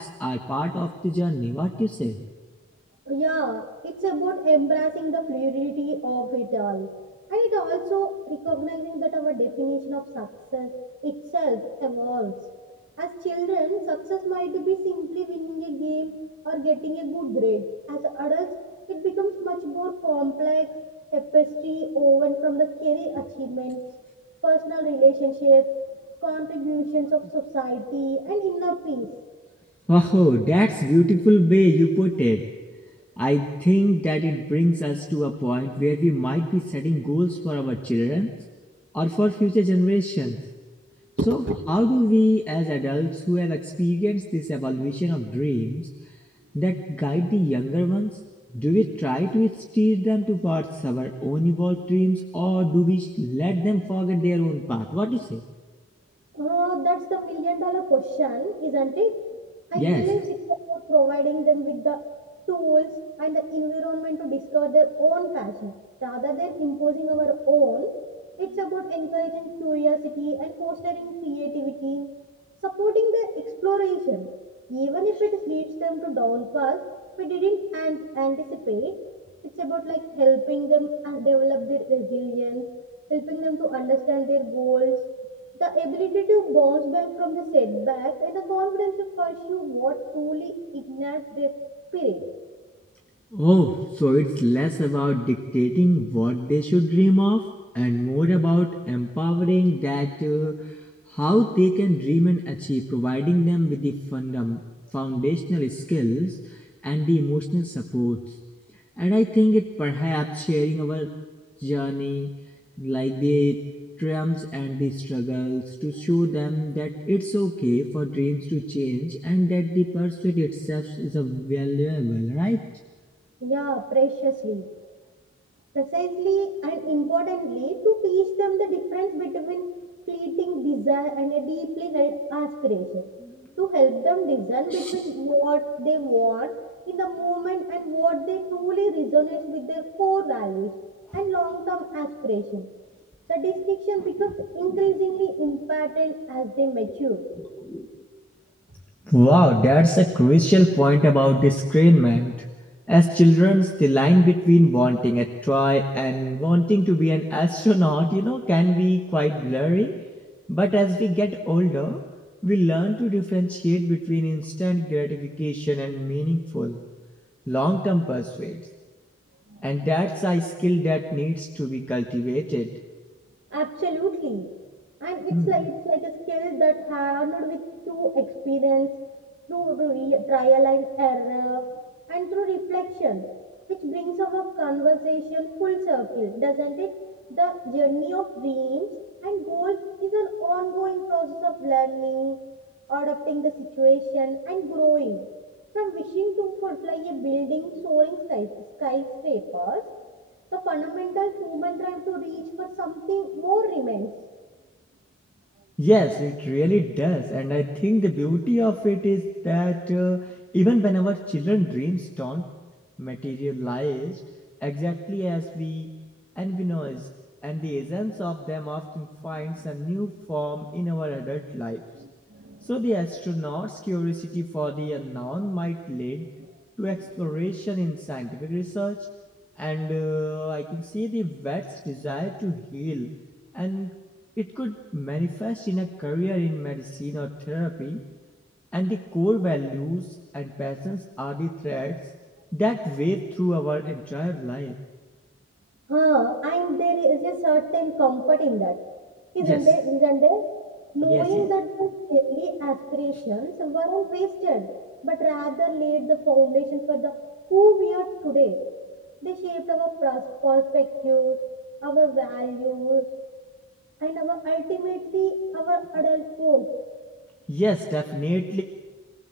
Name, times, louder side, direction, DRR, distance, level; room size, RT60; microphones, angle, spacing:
voice 1, 0.0-2.2 29.9-32.4 33.2-38.3 38.9-40.4 41.3-46.1 46.5-48.2 48.5-55.4 59.7-60.0 93.3-97.5 97.7-100.8 101.1-104.6 104.9-108.4 109.0-111.1 111.6-112.3 112.8-113.6 114.0-122.6 133.2-133.3 134.7-134.9 141.1-141.3 144.6-144.8 147.4-148.1 149.1-152.4 152.9-159.9 160.5-162.0 162.4-166.8 167.5-168.6 169.6-172.7 175.3-175.5 205.8-212.5 213.0-214.2 214.6-215.9 216.4-217.1 217.4-221.8 222.7-226.3 226.8-229.0 229.6-233.1 233.5-233.9 234.4-238.0 238.7-242.0 242.5-244.7 249.4-249.6 251.0-251.5 267.5-268.6, equal, 5° left, 1 dB, 1.4 m, -23 dB
voice 2, 3.1-7.0 7.3-10.7 11.0-12.3 13.0-16.2 16.4-18.5 18.9-20.7 21.1-23.8 24.4-25.7 26.2-29.1 41.2-41.6 56.3-59.2 59.7-60.3 60.7-62.0 62.5-65.7 66.0-67.9 68.4-72.1 72.6-74.3 74.7-76.8 77.2-78.9 79.6-82.7 83.1-85.0 85.6-91.5 91.9-92.2 123.4-124.7 125.7-129.7 130.1-133.1 133.6-136.5 136.9-140.7 141.1-142.7 143.3-147.2 169.6-169.7 173.5-174.5 175.0-179.0 179.5-181.7 182.1-183.3 183.7-186.9 187.3-188.9 189.2-192.4 192.9-195.3 195.7-198.5 198.8-199.8 200.5-204.1 221.9-222.1 222.4-222.6 245.9-248.8 249.3-250.5 250.9-254.7 255.0-257.2 257.5-258.6 259.2-261.4 261.8-263.1 264.0-266.7, right 3 dB, 80° right, 0 dB, 1.5 m, -24 dB
27.5 x 18.5 x 7.7 m, 1.5 s
head